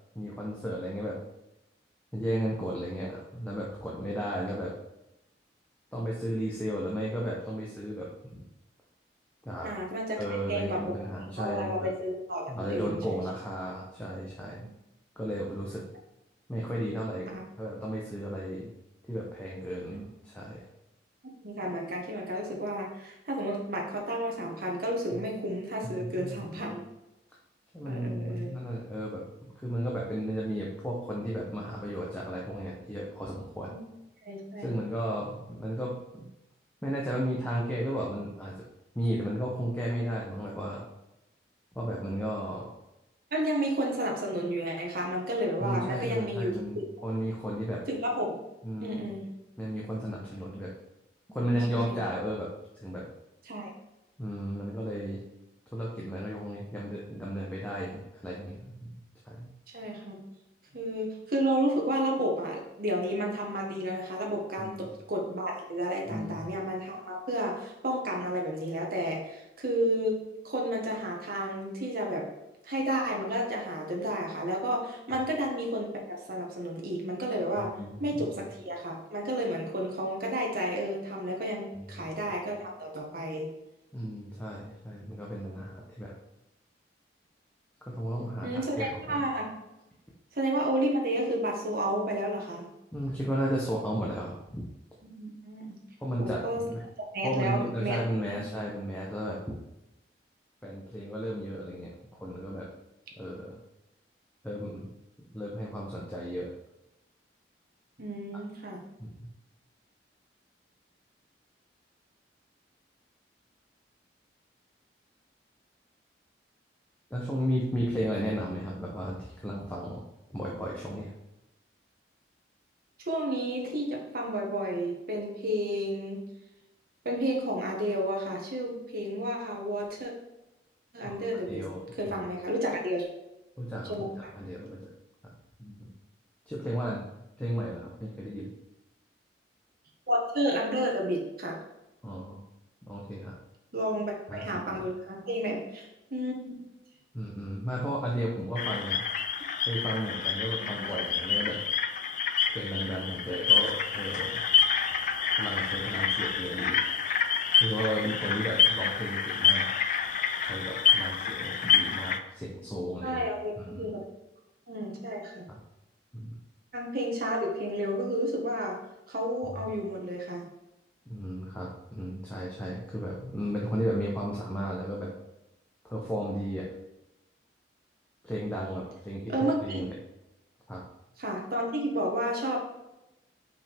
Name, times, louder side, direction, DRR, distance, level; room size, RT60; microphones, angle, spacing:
voice 1, 0.1-1.2 2.1-4.7 5.9-8.4 9.4-9.7 10.2-11.9 12.5-14.6 15.2-15.8 16.5-17.3 17.6-18.7 19.1-20.6 25.1-25.2 25.8-26.7 27.7-33.7 34.6-36.3 36.8-38.5 38.9-40.8 41.7-42.7 45.6-47.8 48.6-49.0 49.6-50.7 51.3-52.5 52.8-53.1 54.2-55.2 55.7-58.7 59.2-59.5 64.6-64.8 66.1-66.4 75.1-75.2 77.6-78.2 81.8-82.1 83.9-86.1 87.9-89.3 92.9-94.7 96.0-96.8 97.2-99.4 100.6-102.7 103.2-103.6 104.4-104.9 105.3-106.5 109.0-109.3 117.1-120.0 120.3-121.1 131.0-131.2 131.5-132.1 133.6-134.9 135.6-135.9 136.5-137.1 137.4-138.5 142.0-142.4 142.8-143.4 144.3-144.8 147.1-149.0 149.7-151.6 152.5-154.4 155.3-156.8 157.6-159.7 160.4-163.2 163.6-163.9 165.5-165.6 166.1-166.4 171.1-175.1 175.8-176.7 178.2-179.9 180.7-180.8, equal, 10° left, -4 dB, 0.9 m, -34 dB
voice 2, 9.6-10.2 10.5-10.8 11.4-13.0 14.6-14.7 17.3-17.4 19.9-20.0 21.2-26.8 27.8-28.5 33.7-33.8 34.2-34.8 43.3-46.8 47.9-48.3 48.8-49.3 51.4-52.0 53.5-53.7 59.7-60.2 60.7-72.3 72.6-77.7 78.0-83.5 88.4-89.5 90.3-92.7 95.0-95.8 96.2-96.6 97.0-98.0 98.3-98.4 108.0-108.8 123.0-126.2 127.0-130.1 130.9-131.6 132.0-133.1 133.9-134.3 140.1-141.6 143.7-146.3 150.6-151.0 163.0-164.0 164.7-165.4 166.7-168.8 169.1-170.4 179.3-179.8 181.2-182.6, equal, 55° right, 0 dB, 1.4 m, -31 dB
sound 1, 148.6-162.2, left 7 dB, 50° left, 0.4 m, -27 dB
5.7 x 5.4 x 3.5 m, 0.91 s
head